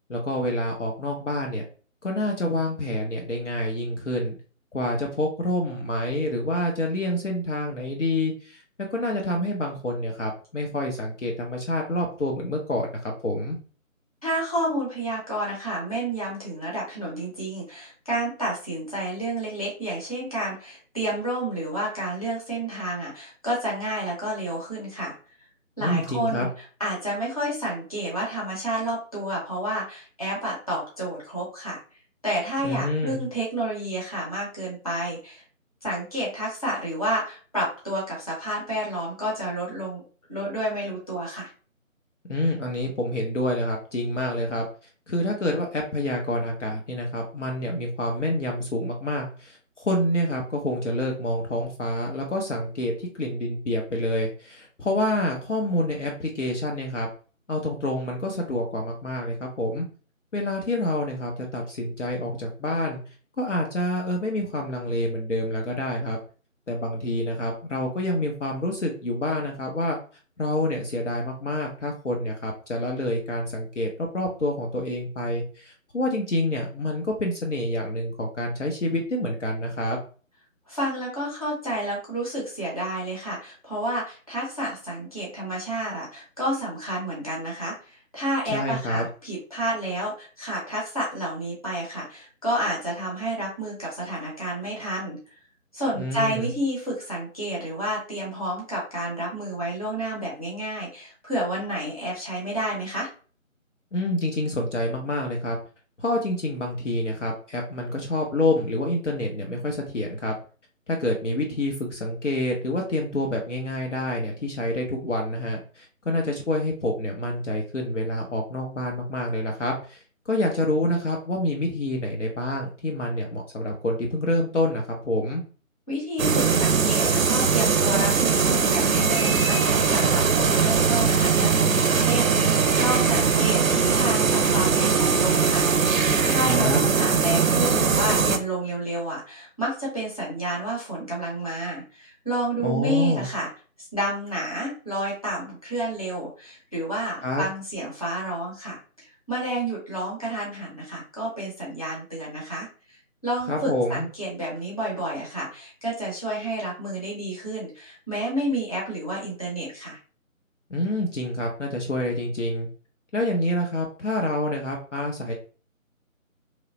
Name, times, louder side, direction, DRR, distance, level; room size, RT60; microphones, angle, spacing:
voice 1, 0.1-1.6 2.0-4.4 4.7-8.6 8.9-13.6 25.8-26.5 32.6-33.2 42.2-44.6 45.1-57.1 57.5-59.9 60.3-63.0 63.4-66.2 66.7-70.0 70.4-80.0 88.5-89.0 96.0-96.5 103.9-105.6 106.0-110.3 110.9-120.0 120.3-125.4 136.4-136.8 142.6-143.3 147.2-147.4 153.5-154.1 160.7-162.7 163.1-165.3, left 1 dB, 60° left, 1 dB, 0.6 m, -27 dB
voice 2, 14.2-25.1 25.8-26.5 26.8-31.8 32.2-35.4 35.8-40.0 40.3-41.5 80.7-95.2 95.7-103.1 125.9-143.5 143.9-160.0, right 1 dB, 25° left, -6 dB, 0.8 m, -30 dB
sound 1, 126.2-138.4, right 5 dB, 75° right, 0.5 m, -21 dB
3.0 x 2.0 x 2.4 m, 0.39 s
figure-of-eight pair, 160°, 41 cm